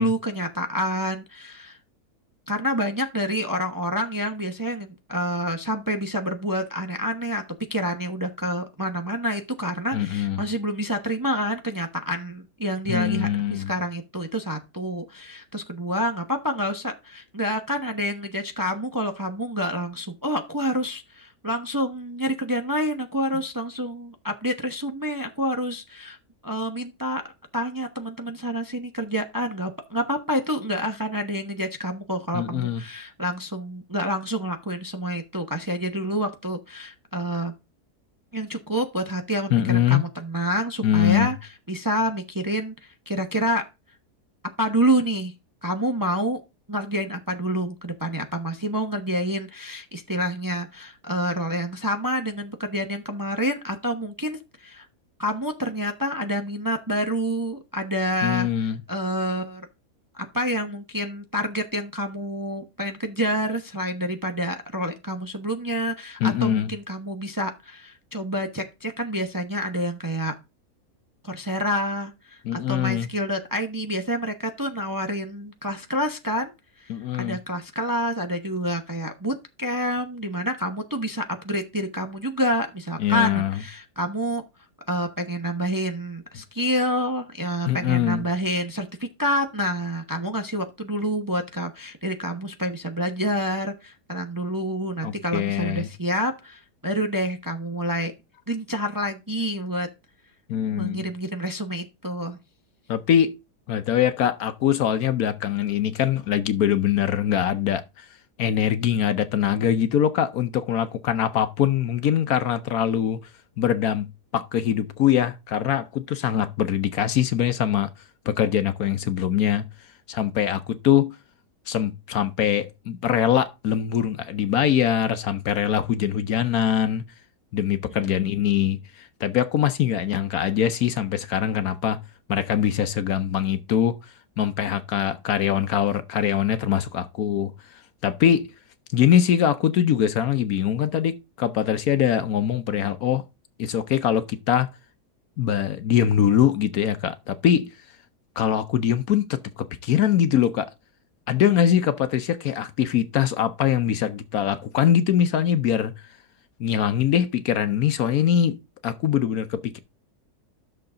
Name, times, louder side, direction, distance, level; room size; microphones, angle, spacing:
voice 1, 0.0-1.8 2.5-7.4 7.7-26.2 26.4-27.2 27.5-37.5 38.3-41.4 41.7-42.7 43.1-43.6 44.6-45.3 45.6-46.4 46.7-54.9 55.2-59.7 60.1-70.3 71.2-76.5 76.8-76.9 77.2-84.4 84.9-98.1 98.5-99.9 100.7-102.4 128.0-128.2, equal, 15° right, 0.8 m, -28 dB
voice 2, 9.9-10.5 12.9-13.7 32.3-32.8 39.5-40.0 40.8-41.3 58.2-58.8 66.2-66.7 72.4-73.1 76.9-77.4 83.0-83.6 87.7-88.2 95.0-95.9 100.5-101.0 102.9-103.3 103.7-108.1 108.4-113.2 113.6-114.1 114.3-117.9 118.3-119.7 120.1-121.2 121.7-127.0 127.5-132.0 132.3-134.0 134.4-138.5 138.9-143.3 143.6-144.7 145.4-147.7 148.4-150.7 151.3-155.9 156.6-158.6 158.8-159.8, left 10 dB, 70° left, 1.2 m, -22 dB
11.0 x 6.7 x 3.8 m
omnidirectional pair, 1.7 m